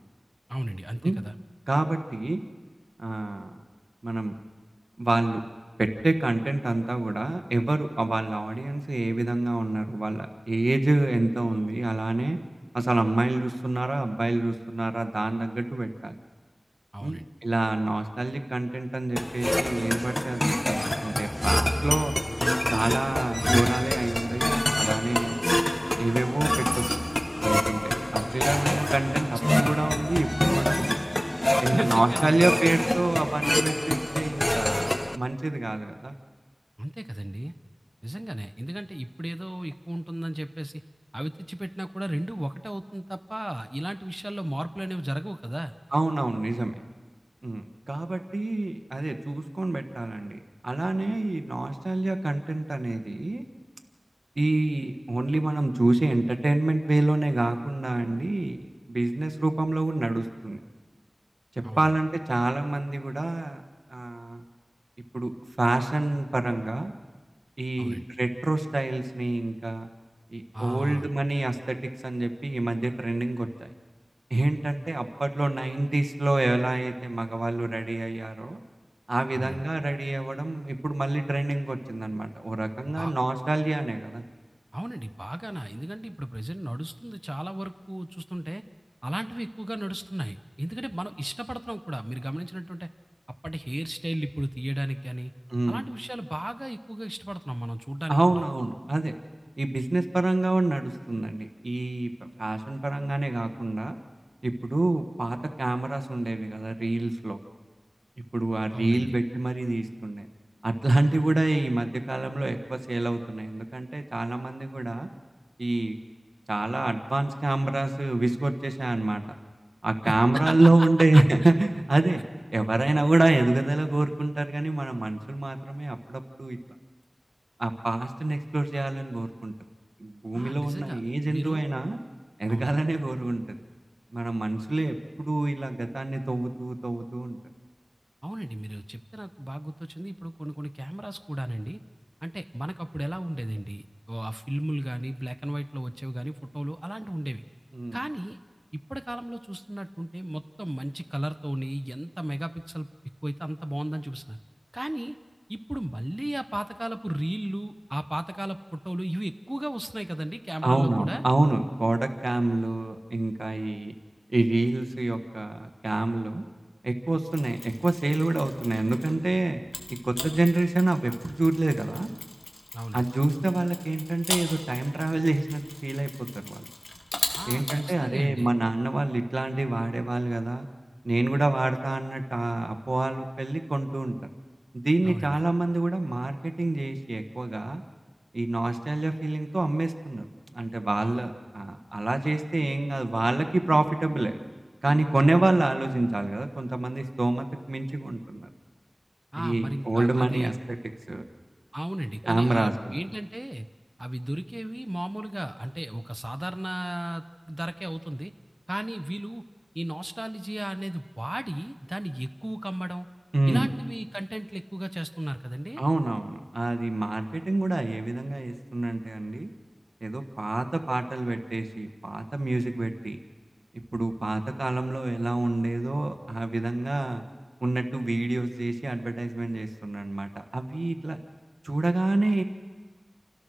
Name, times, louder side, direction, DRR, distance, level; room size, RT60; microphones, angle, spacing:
voice 1, 0.5-1.3 16.9-17.2 28.6-28.8 29.5-29.8 31.7-32.5 36.8-37.5 38.0-40.8 41.1-45.8 61.6-61.9 67.8-68.0 70.5-71.1 79.3-79.6 82.8-83.1 84.7-88.6 89.0-92.9 93.4-95.3 95.7-98.2 108.7-109.1 120.0-120.7 121.1-121.2 130.3-131.0 131.3-131.7 132.5-132.7 138.2-141.8 142.2-147.4 147.9-148.4 148.9-152.9 153.2-154.4 154.7-155.2 155.5-161.2 172.7-173.1 177.3-178.5 185.0-185.4 191.0-191.3 199.3-200.5 201.7-203.7 204.0-208.3 208.7-209.4 209.7-213.1 213.5-215.8, right 1 dB, 25° right, 8 dB, 0.8 m, -34 dB
voice 2, 1.7-2.4 3.0-3.5 4.0-4.3 5.0-5.4 5.8-12.4 12.7-16.2 17.0-22.1 22.7-25.4 26.0-26.8 27.4-27.8 28.1-31.0 31.6-36.1 45.9-46.7 47.4-53.4 54.4-58.6 58.9-60.6 61.8-63.6 63.9-64.4 65.1-65.3 65.6-66.9 67.6-69.9 70.3-71.8 72.0-73.7 74.3-78.6 79.1-84.2 95.5-95.8 98.1-99.2 99.6-104.0 104.4-107.4 108.3-110.3 110.6-115.1 115.6-116.0 116.5-119.2 119.8-122.2 122.5-126.6 127.6-129.5 130.0-132.0 132.4-133.4 134.1-137.4 147.7-148.0 160.6-163.9 164.3-166.4 166.8-169.6 170.0-172.1 172.9-176.1 176.4-176.7 177.5-180.7 181.0-184.1 184.7-187.8 188.3-190.2 190.5-194.4 194.8-198.5 199.4-200.5 201.1-201.3 202.2-203.0 213.3-213.7 215.8-219.5 220.0-223.2 223.9-227.2 227.6-231.2 231.6-232.4, right 2 dB, 80° right, 6 dB, 1.3 m, -27 dB
sound 1, 19.2-35.2, left 1 dB, 25° left, 0.6 m, -26 dB
Mechanisms, 167.3-169.2 169.7-177.8, left 2 dB, 90° left, 2.0 m, -38 dB
27.5 x 17.0 x 6.4 m, 1.4 s
wide cardioid pair, 40°, 0 cm